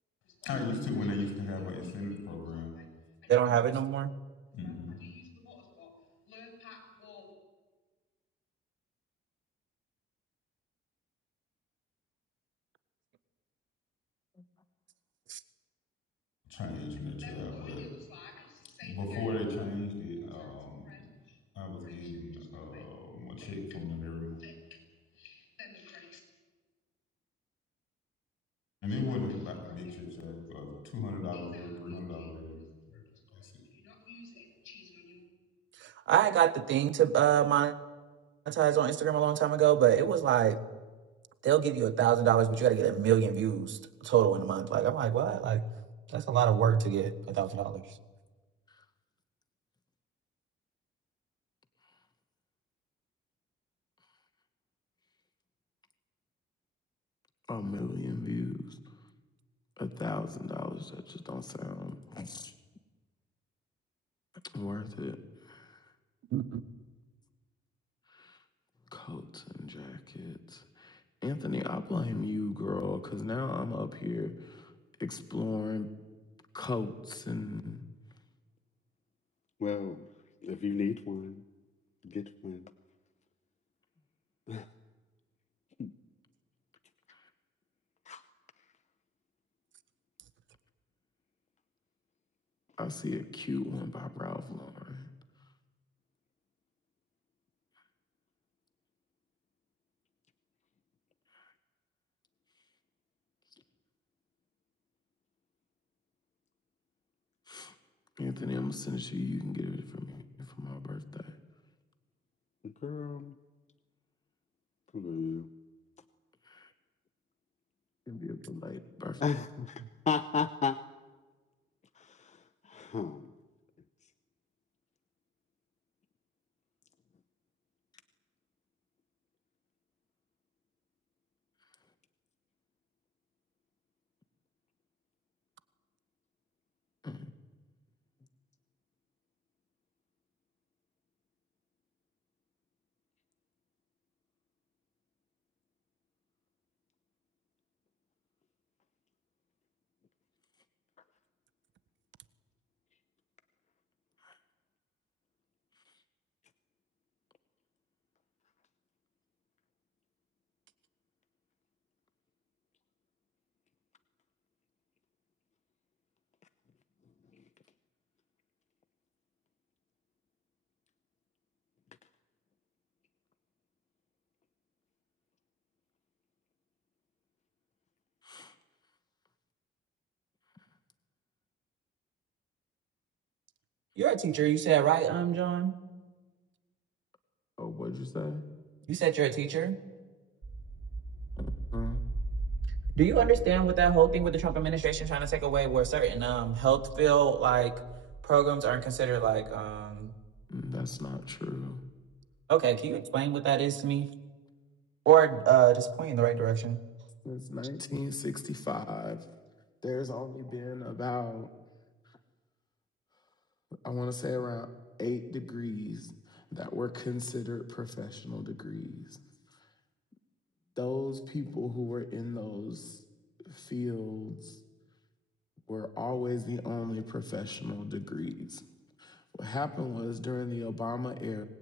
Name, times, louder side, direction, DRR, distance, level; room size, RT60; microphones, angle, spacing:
voice 1, 0.4-2.9 3.2-3.4 4.5-5.9 6.3-7.3 16.5-21.0 21.3-24.8 25.2-26.2 28.8-32.6 32.9-33.0 33.3-35.3, left 3 dB, 80° left, 5 dB, 7.8 m, -39 dB
voice 2, 3.3-4.1 15.3-15.4 35.8-37.7 38.5-40.6 41.4-45.6 46.1-47.8 66.3-66.6 184.0-185.7 188.9-189.8 193.0-197.7 198.2-200.1 202.5-204.1 205.0-206.8, right 10 dB, 70° right, 14 dB, 1.4 m, -26 dB
voice 3, 57.5-58.8 59.8-62.5 64.5-65.9 68.1-68.4 68.9-74.7 75.0-75.9 76.5-77.9 87.1-87.3 92.8-95.1 101.3-101.5 107.5-107.7 108.2-111.4 116.5-116.7 118.1-119.2 137.0-137.3 154.2-154.4 178.2-178.5 187.6-188.4 191.4-192.0 200.5-201.8 207.2-209.3 209.8-211.5 213.8-214.7 215.0-219.2 220.8-223.0 223.5-224.6 225.7-228.6 229.0-231.4, left 3 dB, 20° left, 10 dB, 1.8 m, -37 dB
voice 4, 79.6-80.1 80.4-81.4 82.0-82.6 84.5-84.7 85.8-85.9 88.1-88.2 112.6-113.3 114.9-115.5 119.2-120.8 122.0-122.4 122.6-123.3, left 6 dB, 35° left, 13 dB, 0.9 m, -34 dB
sound 1, 190.4-201.1, right 2 dB, 30° right, 2.8 m, -38 dB
25.5 x 20.0 x 9.5 m, 1.3 s
cardioid pair, 90°, 20 cm